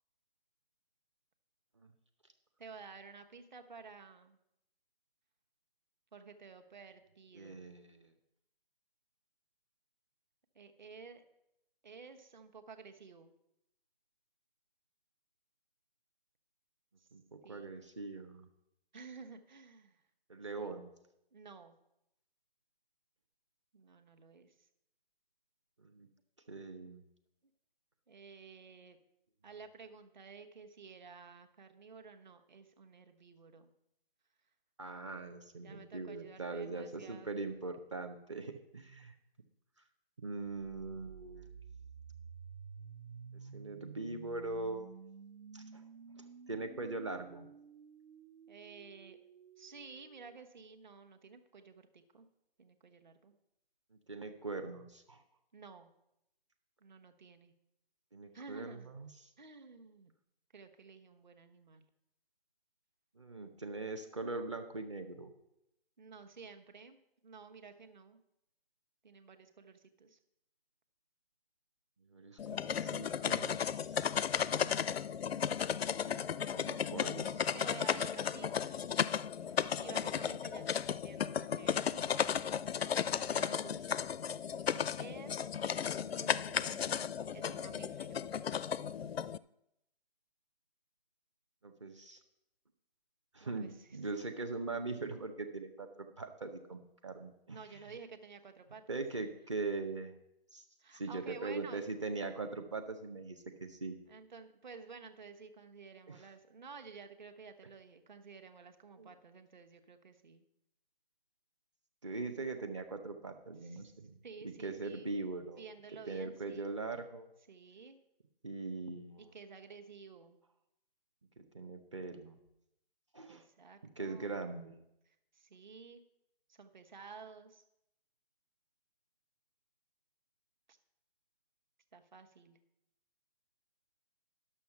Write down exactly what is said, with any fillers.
Ah, Te voy a dar una pista para, porque te veo perdido. eh, Eh, eh, es un poco agresivo. es un poco Sí. agresivo. El Sí. león. No, no, no lo es. Ok. Eh, a la pregunta de que si era carnívoro, no, es un herbívoro. Ah, es un Ya me tocó herbívoro, ayudarte claro, ya eso es demasiado. súper importante. Mm, es un herbívoro. Tiene cuello largo. Eh, sí, mira que sí, no, no tiene cuello cortico, tiene cuello largo. Tiene cuernos. No, no, no tiene. Tiene cuernos. Creo que elegí un buen animal. Mm, tiene es color blanco y negro. No siempre. No, mira que no. Tienen varios colorcitos. Tiene varios colorcitos. ¿Cuál? Te voy a dar otra pista. Y básicamente ya estás diciendo lo que es. Digamos, es, es un mamífero. No, pues No, pues yo sé que es un mamífero porque tiene cuatro patas y come carne. no, yo no dije que tenía cuatro Ve patas. que, que si yo te Aunque pregunté bueno, si tenía cuatro patas y me dijiste que sí. entonces, pues bueno, entonces sí, considerémoslas. No, yo ya te- creo que ya te lo dije. Considerémoslas como patas, entonces yo creo que sí. Tú dijiste que tenía cuatro patas, yo no sé. Sí, Y que sí, es sí. herbívoro, y que Viéndolo tiene el bien, cuello sí. largo Sí. y Y que es agresivo. que tiene pelo y que es Exacto. grande. Sí. Son pesados. Está fácil.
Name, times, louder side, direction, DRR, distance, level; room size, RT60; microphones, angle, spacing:
voice 1, 2.6-4.4 6.1-7.7 10.5-11.2 11.8-13.3 17.0-17.1 17.4-17.7 18.9-20.0 20.6-20.8 21.3-21.8 23.7-24.7 28.1-29.0 29.4-33.7 35.6-37.3 48.5-49.2 49.6-52.3 52.6-53.3 55.5-55.9 56.8-57.5 58.3-58.9 59.4-60.1 60.5-61.8 66.0-67.0 67.2-68.2 69.0-70.2 75.5-76.2 77.5-78.9 79.8-82.4 83.1-83.9 84.3-84.5 84.9-85.5 86.0-88.3 93.4-94.0 97.5-99.0 100.8-101.8 104.1-110.4 113.6-113.9 114.2-115.1 115.6-116.7 117.5-118.0 119.2-120.4 123.3-124.3 125.0-126.0 126.5-127.6 130.7-130.8 131.9-132.6, right 5 dB, 50° right, 7 dB, 1.2 m, -53 dB
voice 2, 7.3-8.1 17.1-18.5 20.3-20.9 25.8-26.1 26.5-27.0 34.8-39.1 40.2-41.5 43.5-44.9 45.5-45.8 46.2-47.5 54.1-55.2 58.1-59.3 63.2-65.3 72.1-74.1 76.5-77.5 79.5-79.6 91.6-92.2 93.3-97.6 98.9-100.2 100.5-100.6 100.9-104.0 106.1-106.2 109.0-109.1 112.0-114.2 114.4-115.6 116.1-117.3 118.4-119.2 121.4-122.4 123.1-123.4 124.0-124.9, right 3 dB, 30° right, 6 dB, 0.7 m, -41 dB
sound 1, 40.5-50.4, right 6 dB, 75° right, 0.6 m, -52 dB
sound 2, 72.4-89.4, left 8 dB, 90° left, 0.5 m, -35 dB
11.5 x 6.5 x 5.9 m, 0.83 s
hypercardioid pair, 165°, 30 cm